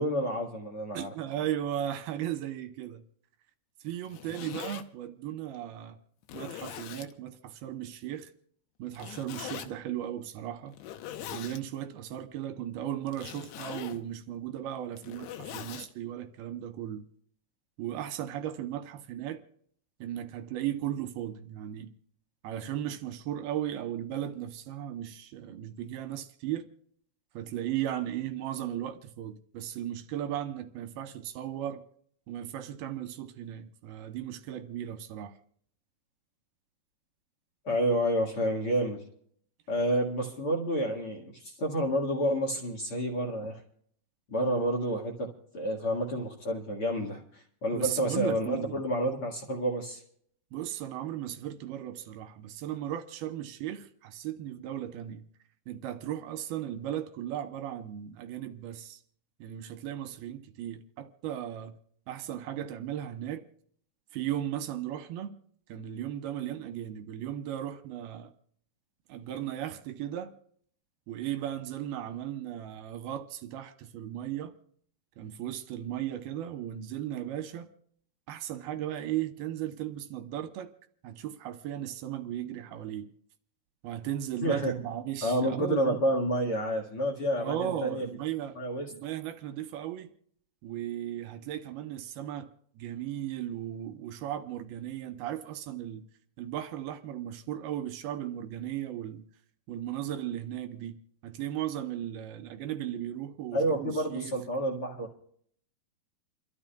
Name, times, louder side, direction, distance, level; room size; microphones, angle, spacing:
voice 1, 0.0-1.1 37.7-39.0 39.7-43.6 44.3-45.3 45.5-50.0 84.4-84.7 85.2-88.1 88.6-88.9 103.5-105.2, equal, 50° left, 1.7 m, -29 dB
voice 2, 0.9-3.0 3.8-6.0 6.3-8.3 8.8-10.8 11.3-17.1 17.8-19.4 20.0-21.9 22.4-26.7 27.3-31.8 32.3-35.3 47.7-48.8 50.5-55.3 55.7-59.0 59.4-61.8 62.1-63.4 64.1-65.3 65.7-68.3 69.1-70.3 71.1-74.5 75.2-77.7 78.3-80.7 81.0-83.1 83.8-86.0 87.4-88.6 88.9-90.1 90.6-92.5 92.8-96.0 96.4-99.2 99.7-101.0 101.2-104.3, right 11 dB, 75° right, 2.5 m, -36 dB
Zipper (clothing), 3.9-4.8 5.5-5.6 6.2-7.1 8.9-9.7 10.7-11.6 13.1-14.0 14.8-15.9, left 11 dB, 85° left, 3.1 m, -41 dB
29.0 x 13.0 x 2.3 m
omnidirectional pair, 5.0 m